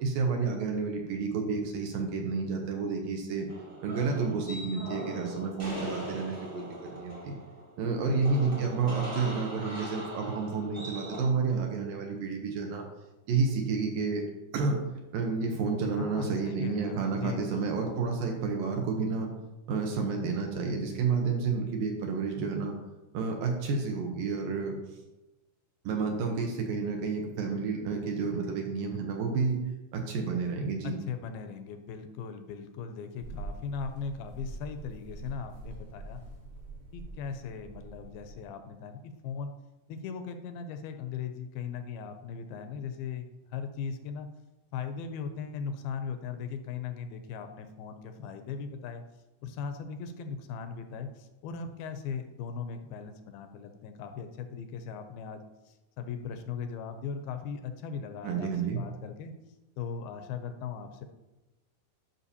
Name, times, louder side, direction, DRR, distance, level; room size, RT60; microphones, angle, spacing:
voice 1, 0.0-3.5 3.8-7.3 7.8-12.8 13.3-14.2 14.5-14.8 15.1-19.3 19.7-22.7 23.1-24.8 25.8-29.6 29.9-31.0 58.2-58.8, right 4 dB, 75° right, 2 dB, 2.3 m, -30 dB
sound 1, 3.5-11.2, equal, 20° right, 1.1 m, -41 dB
voice 2, 8.1-9.1 16.0-17.8 30.8-36.2 36.9-39.5 39.9-44.3 44.7-49.0 49.4-59.3 59.8-61.0, left 6 dB, 80° left, 8 dB, 2.3 m, -39 dB
sound 2, 33.2-38.5, right 2 dB, 50° right, 1.4 m, -44 dB
12.0 x 5.7 x 2.8 m, 1.0 s
omnidirectional pair, 4.5 m